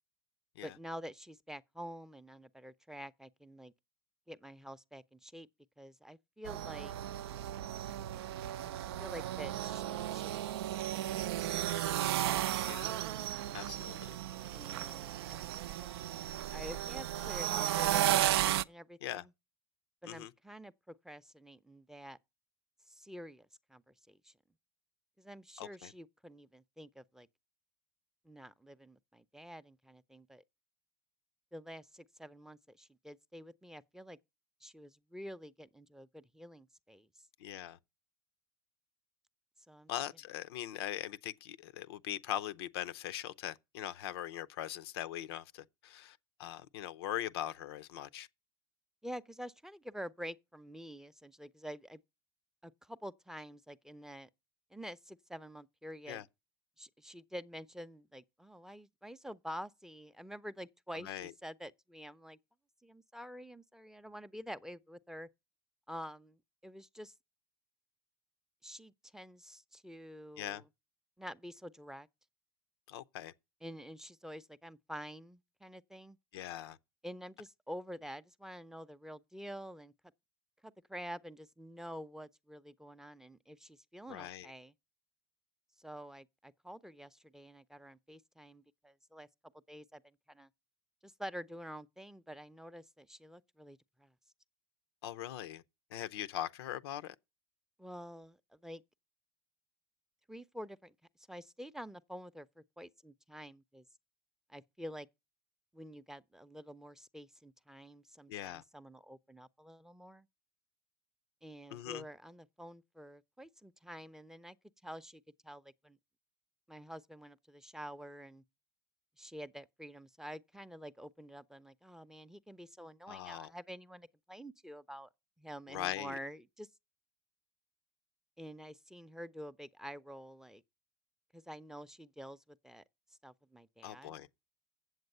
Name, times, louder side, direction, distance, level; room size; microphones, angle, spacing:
voice 1, 0.6-3.7 4.3-5.5 5.8-6.9 9.0-11.2 14.5-15.9 16.5-18.3 18.6-19.3 20.0-22.2 22.9-24.3 25.2-27.3 28.2-30.4 31.5-34.2 34.6-37.1 39.7-39.9 49.0-52.0 52.6-54.3 54.7-56.3 56.8-62.4 62.8-65.3 65.9-67.1 68.6-70.7 71.2-72.1 73.6-76.2 77.0-79.9 80.6-84.7 85.8-89.3 89.7-90.5 91.0-94.1 97.8-98.8 100.3-103.8 104.5-105.1 105.7-110.3 111.4-114.6 114.8-116.0 116.7-118.4 119.2-125.1 125.4-126.7 128.4-130.6 131.3-132.8 133.2-134.2, equal, 5° right, 0.5 m, -48 dB
sound 1, 6.5-18.6, right 13 dB, 85° right, 0.4 m, -34 dB
voice 2, 13.5-14.0 19.0-19.2 20.0-20.3 25.6-25.9 37.4-37.8 39.9-48.3 56.1-56.2 61.0-61.3 70.4-70.6 72.9-73.3 76.3-76.8 84.1-84.5 95.0-95.6 95.9-97.1 108.3-108.6 111.7-112.0 123.1-123.5 125.7-126.2 133.8-134.3, left 12 dB, 80° left, 0.6 m, -41 dB
8.0 x 7.6 x 5.4 m
hypercardioid pair, 95°, 13 cm